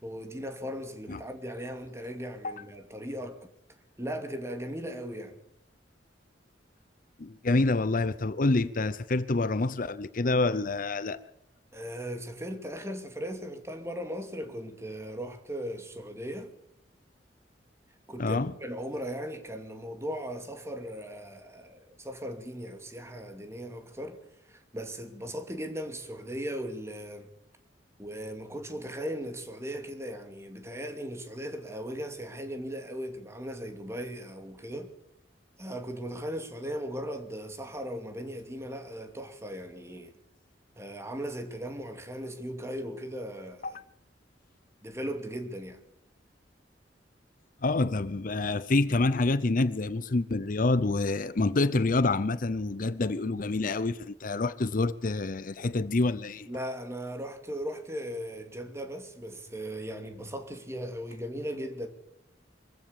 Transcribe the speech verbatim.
ودينا فارمز اللي بتعدي عليها وانت راجع من طريقك، لا بتبقى جميلة قوي يعني. جميلة والله. بس طب قول لي، انت سافرت بره مصر قبل كده ولا لا؟ آه سافرت، آخر سفرية سافرتها بره مصر كنت آه، رحت السعودية. كنت اه. بعمل عمرة يعني، كان موضوع سفر آه، سفر ديني أو سياحة دينية أكتر. بس اتبسطت جدا في السعودية وال... وما كنتش متخيل إن السعودية كده يعني. بتهيألي إن السعودية تبقى وجهة سياحية جميلة قوي، تبقى عاملة زي دبي أو كده. آه، كنت متخيل السعودية مجرد صحراء ومباني قديمة، لا آه، تحفة يعني. آه، عاملة زي التجمع الخامس نيو كايرو كده، ديفلوبد جدا يعني. اه طب آه، في كمان حاجات هناك زي موسم الرياض ومنطقة الرياض عامة وجدة بيقولوا جميلة قوي، فانت رحت زرت آه، الحتت دي ولا ايه؟ لا انا رحت رحت جدة بس بس آه، يعني اتبسطت فيها قوي، جميلة جدا.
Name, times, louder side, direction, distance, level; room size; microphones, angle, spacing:
voice 1, 0.0-3.5 4.0-5.4 11.7-16.5 18.1-24.2 24.5-27.3 28.0-34.9 35.6-40.1 40.8-43.8 44.8-45.8 56.5-61.9, equal, 15° right, 2.6 m, -38 dB
voice 2, 7.2-11.2 18.2-18.5 43.6-43.7 47.6-56.5, left 2 dB, 50° left, 0.7 m, -27 dB
24.5 x 15.0 x 7.1 m
head